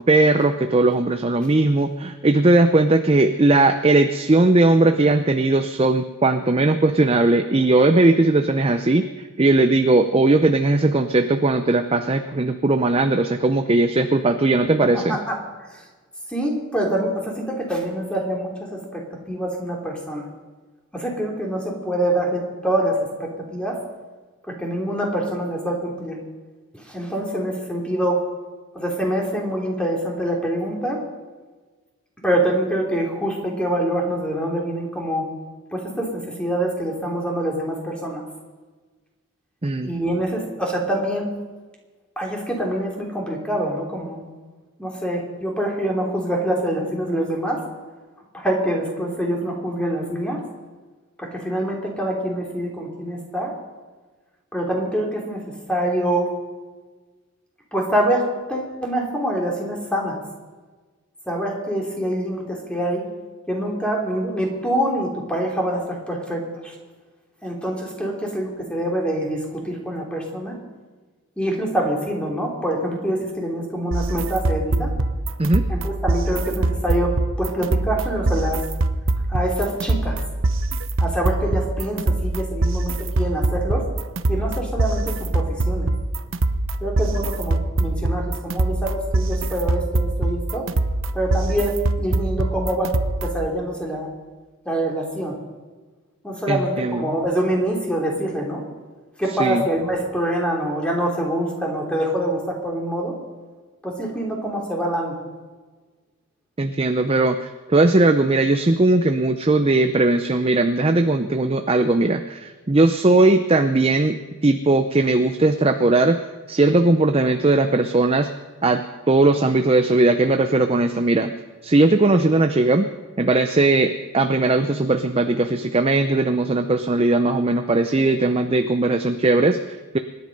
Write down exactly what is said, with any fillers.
perros, que todos los hombres son lo mismo, y tú te das cuenta que la elección de hombres que hayan tenido son cuanto menos cuestionables, y yo me he visto en situaciones así, y yo les digo, obvio que tengas ese concepto cuando te la pasas escogiendo puro malandro, o sea, es como que eso es culpa tuya, ¿no te parece? Sí, pero también, o sea, siento que también es darle muchas expectativas a una persona. O sea, creo que no se puede darle todas las expectativas porque ninguna persona les va a cumplir. Entonces, en ese sentido, o sea, se me hace muy interesante la pregunta, pero también creo que justo hay que evaluarnos de dónde vienen como, pues, estas necesidades que le estamos dando a las demás personas. Mm. Y en ese, o sea, también, ay, es que también es muy complicado, ¿no? Como, no sé, yo prefiero no juzgar las relaciones de los demás para que después ellos no juzguen las mías, porque finalmente cada quien decide con quién estar, pero también creo que es necesario, pues, saber tener como relaciones sanas, saber que sí hay límites, que hay, que nunca, ni, ni tú ni tu pareja van a estar perfectos. Entonces creo que es algo que se debe de discutir con la persona y irlo estableciendo, ¿no? Por ejemplo, tú decís que tenías como unas metas de vida, uh-huh. Entonces también creo que es necesario, pues, platicárselos a las, a estas chicas, a saber que ellas piensan si ellas en ningún momento quieren hacerlos y no hacer solamente suposiciones. Creo que es bueno como mencionarles, como, oye, sabes que yo espero esto, esto y esto, pero también ir viendo cómo va desarrollándose la, la relación. No solamente eh, como desde un inicio decirle, ¿no? ¿Qué pasa sí. si el mes truenan o ya no se gustan o te dejó de gustar por un modo? Pues ir viendo cómo se va dando. Entiendo, pero te voy a decir algo, mira, yo soy como que mucho de prevención, mira, déjate con, te cuento algo, mira, yo soy también tipo que me gusta extrapolar cierto comportamiento de las personas a todos los ámbitos de su vida. ¿A qué me refiero con esto? Mira, si yo estoy conociendo a una chica, me parece a primera vista súper simpática físicamente, tenemos una personalidad más o menos parecida y temas de conversación chéveres,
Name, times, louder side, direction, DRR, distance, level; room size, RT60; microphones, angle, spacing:
voice 1, 0.0-15.2 39.6-39.9 75.4-75.6 96.5-97.0 99.4-99.6 106.6-114.2 114.4-116.2 116.5-118.3 118.6-121.3 121.6-122.9 123.2-130.0, right 2 dB, 25° right, 7 dB, 0.6 m, -18 dB
voice 2, 14.9-15.4 15.7-15.8 16.3-20.3 20.9-23.8 24.5-26.2 26.7-28.2 28.7-31.0 32.2-35.2 35.7-38.2 39.8-41.3 42.2-44.2 44.8-47.6 48.3-50.4 51.2-53.5 54.5-55.4 55.7-56.3 57.7-60.2 61.3-63.0 63.5-66.7 67.4-70.6 71.4-74.9 75.7-78.6 79.3-80.2 81.0-83.8 84.3-85.9 86.8-90.7 91.1-92.9 93.2-94.1 94.6-95.4 96.2-98.6 99.2-103.1 103.8-105.2, right 1 dB, 5° left, -1 dB, 3.2 m, -25 dB
sound 1, 73.9-93.5, right 2 dB, 60° right, 0.8 m, -23 dB
25.0 x 10.5 x 5.4 m, 1.3 s
head